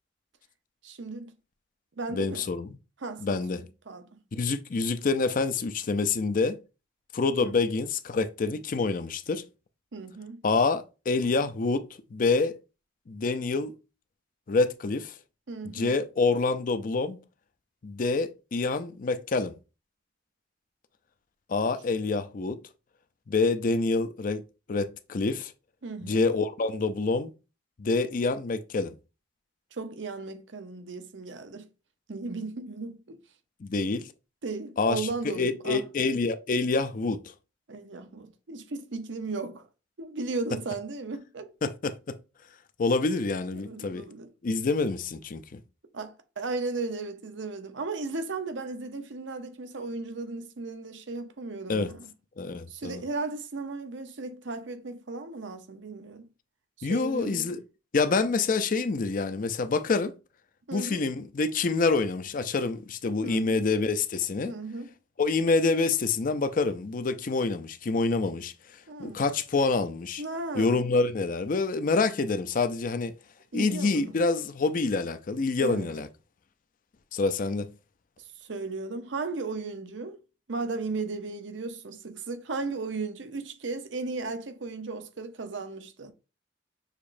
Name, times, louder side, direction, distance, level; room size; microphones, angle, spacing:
voice 1, 0.8-1.3 2.0-2.5 3.0-3.4 3.9-4.2 7.4-7.5 9.9-10.4 15.5-16.0 25.8-26.2 29.7-31.7 32.1-33.2 34.4-35.8 37.7-39.7 40.0-41.5 43.6-44.3 45.9-52.1 52.7-56.3 56.8-57.5 60.7-61.0 63.2-63.6 64.4-64.9 68.9-69.3 70.2-70.9 73.5-74.1 75.6-75.9 78.4-80.2 80.5-86.1, right 3 dB, 75° right, 0.7 m, -36 dB
voice 2, 2.1-2.8 3.2-3.6 4.3-6.6 7.1-9.4 10.4-12.5 13.1-13.7 14.5-15.1 15.6-17.2 17.8-19.5 21.5-22.6 23.3-24.4 24.7-25.5 26.0-27.3 27.8-28.9 33.6-34.1 34.8-37.2 41.6-42.2 42.8-44.0 44.4-45.6 51.7-51.9 52.4-53.0 56.8-57.6 57.9-60.1 60.7-64.5 65.2-68.5 69.0-70.2 70.5-73.1 73.5-76.1 77.1-77.7, left 3 dB, 45° left, 0.5 m, -27 dB
6.6 x 3.1 x 2.5 m
head